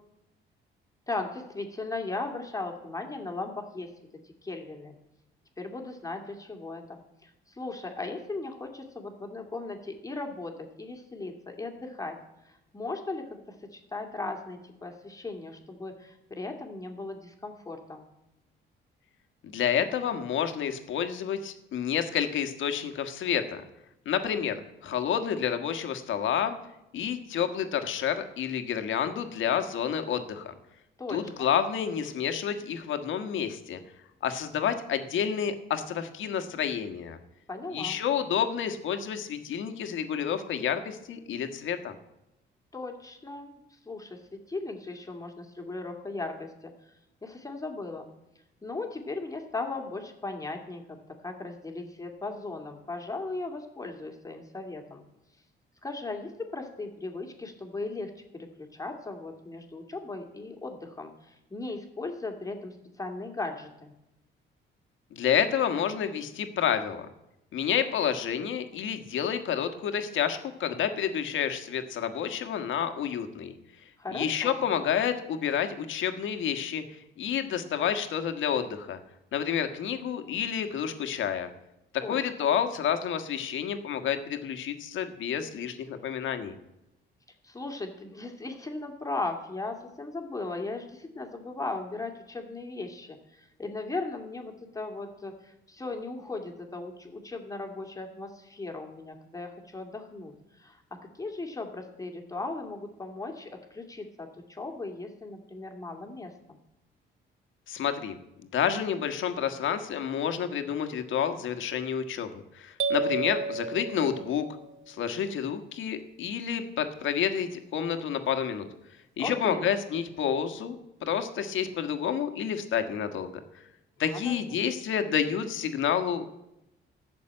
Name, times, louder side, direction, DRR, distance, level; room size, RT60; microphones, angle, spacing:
voice 1, 1.1-3.9 4.2-4.9 5.6-12.2 12.4-18.1 31.0-31.5 37.5-38.0 42.7-48.1 48.6-50.8 51.2-55.0 55.8-63.9 74.0-74.6 82.0-82.2 87.4-100.8 101.2-106.6 119.2-119.6 124.0-124.4, left 3 dB, 15° left, 2 dB, 2.2 m, -37 dB
voice 2, 19.4-23.6 24.0-26.6 26.9-30.5 31.1-33.8 34.2-37.2 37.7-41.9 65.1-67.1 67.5-73.5 74.1-79.0 79.3-81.5 81.9-86.5 107.7-108.2 108.5-112.3 112.5-114.5 114.9-118.7 119.2-120.8 121.0-123.3 124.0-126.3, left 8 dB, 75° left, 7 dB, 1.4 m, -29 dB
sound 1, 112.8-114.7, right 4 dB, 80° right, 0.9 m, -31 dB
13.0 x 6.9 x 8.8 m, 0.90 s
cardioid pair, 90°, 20 cm